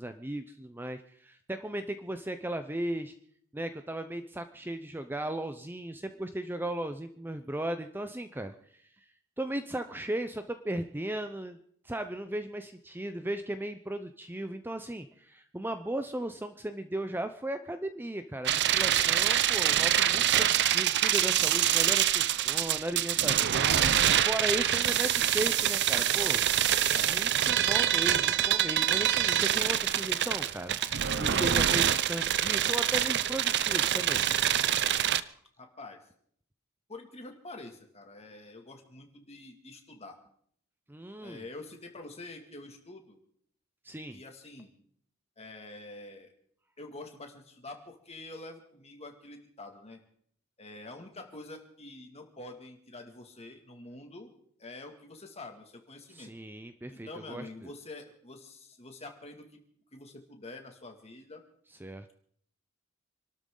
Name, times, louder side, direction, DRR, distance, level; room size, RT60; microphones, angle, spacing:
voice 1, 0.0-3.1 3.5-11.6 11.8-26.4 27.0-30.8 31.1-34.2 40.9-41.4 43.8-44.2 56.1-57.7 61.7-62.2, right 1 dB, 10° right, 9 dB, 0.6 m, -36 dB
sound 1, 18.4-35.2, right 10 dB, 55° right, 0.6 m, -26 dB
voice 2, 26.9-27.2 35.6-36.0 36.9-40.2 41.2-43.2 44.1-44.7 45.4-46.3 46.8-50.0 50.6-54.3 54.6-56.3 56.9-59.6 59.9-61.4, left 2 dB, 30° left, 3 dB, 2.3 m, -46 dB
27.5 x 12.5 x 3.9 m, 0.63 s
head